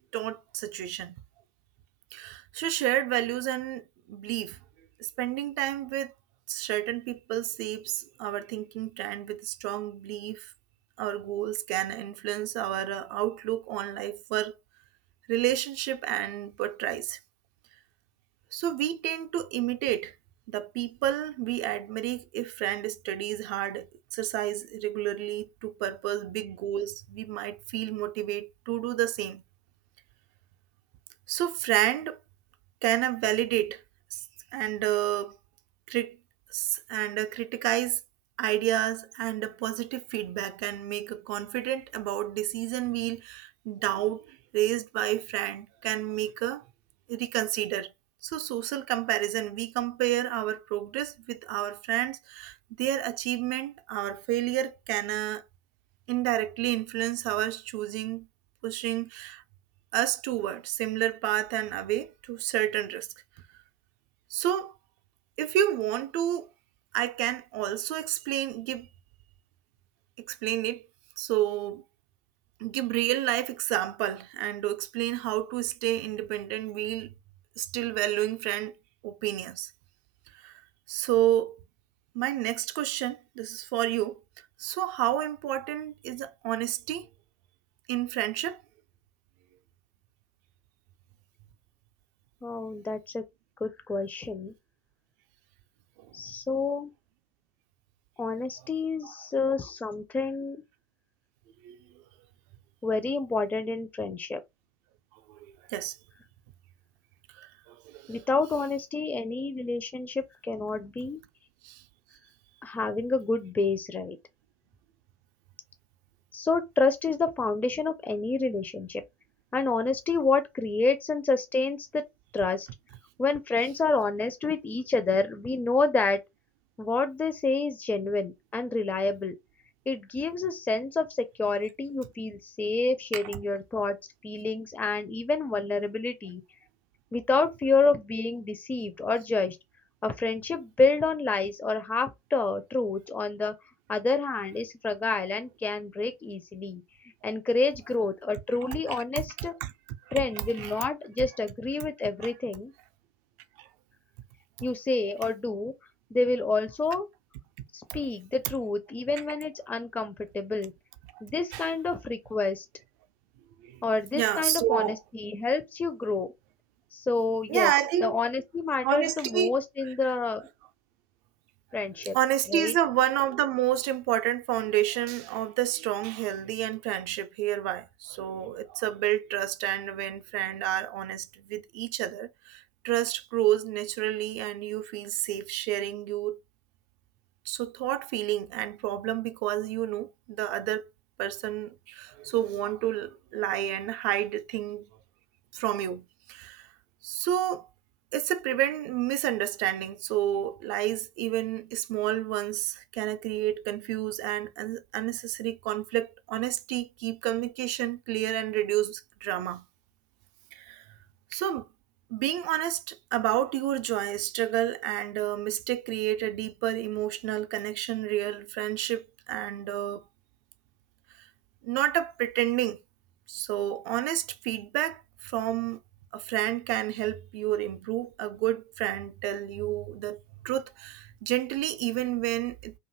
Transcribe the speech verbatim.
taught situation. So shared values and belief. Spending time with certain people shapes our thinking trend with strong belief. Our goals can influence our uh, outlook on life, work, relationship, and portrays. So we tend to imitate the people we admire. If friend studies hard, exercise regularly to purpose big goals, we might feel motivated to do the same. So friend can uh, validate and uh, crit- and uh, criticize ideas and uh, positive feedback and make a confident about decision wheel doubt raised by friend can make a reconsider. So social comparison, we compare our progress with our friends, their achievement, our failure can uh, indirectly influence our choosing, pushing us toward similar path and away to certain risk. So if you want to, I can also explain give explain it. So give real life example and to explain how to stay independent while still valuing friend opinions. So my next question, this is for you. So how important is honesty in friendship? Oh, that's a good question. So, honesty is uh, something very important in friendship. Yes. Without honesty, any relationship cannot be having a good base, right? So, trust is the foundation of any relationship. And honesty, what creates and sustains the trust. When friends are honest with each other, we know that what they say is genuine and reliable. It gives a sense of security. You feel safe sharing your thoughts, feelings, and even vulnerability without fear of being deceived or judged. A friendship built on lies or half truths, on the other hand, is fragile and can break easily. Encourage growth. A truly honest friend will not just agree with everything you say or do, they will also speak the truth even when it's uncomfortable. This kind of request or this Yeah. kind of So honesty helps you grow. So, yeah, I yes, the think honesty matters the honesty most in the friendship, Honesty is right? the one of the most important foundation of the strong, healthy, and friendship. Here, why? So it's a build trust, and when friends are honest with each other, trust grows naturally, and you feel safe sharing your so thought, feeling, and problem because you know the other person so want to lie and hide thing from you. So it's a prevent misunderstanding. So lies, even small ones, can create confuse and un- unnecessary conflict. Honesty keep communication clear and reduce drama. So being honest about your joy, struggle, and uh, mistake create a deeper emotional connection, real friendship, and uh, not a pretending. So honest feedback from a friend can help you improve. A good friend tell you the truth gently even when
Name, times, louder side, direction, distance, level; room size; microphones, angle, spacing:
voice 1, 0.1-1.2 2.1-4.6 5.0-6.1 6.5-10.5 11.0-14.6 15.3-17.2 18.5-20.1 20.5-23.9 24.1-29.4 31.3-32.2 32.8-33.8 34.1-34.2 34.5-35.4 35.9-36.2 36.5-38.0 38.4-46.6 47.1-47.9 48.2-55.4 56.1-58.3 58.6-59.4 59.9-63.1 64.3-64.7 65.4-66.5 66.9-68.9 70.2-70.8 71.2-71.8 72.6-77.1 77.6-78.7 79.0-79.7 80.4-80.5 80.9-81.6 82.1-84.2 84.6-87.1 87.9-88.6 96.0-96.3 99.0-99.1 101.6-101.8 105.1-106.0 107.4-108.2 111.6-111.8 133.1-133.2 148.9-149.2 149.6-149.7 150.1-150.8 152.2-152.3 153.6-153.7 161.5-161.6 163.6-163.8 164.1-165.0 167.5-168.1 168.8-169.5 172.1-186.4 187.5-190.9 191.2-194.8 195.5-196.7 197.0-197.7 198.1-209.6 210.5-210.8 211.3-211.6 212.1-220.0 221.6-222.8 223.3-225.8 226.1-230.2 230.4-232.8, right 13 dB, 55° right, 0.4 m, -30 dB
voice 2, 92.4-93.2 93.6-94.5 96.1-96.9 98.2-100.6 102.8-104.4 108.1-111.2 112.6-114.2 116.3-119.0 119.5-122.1 122.3-122.7 123.2-126.2 126.8-129.3 129.9-134.0 134.2-136.4 137.1-139.6 140.0-143.5 143.9-149.5 150.1-152.7 154.6-155.7 156.1-157.1 157.7-160.7 161.2-162.7 163.8-166.3 166.9-167.7 168.0-170.4 171.7-172.2 172.5-172.7, left 3 dB, 15° left, 0.4 m, -28 dB
2.5 x 2.3 x 2.9 m
figure-of-eight pair, 75°, 11 cm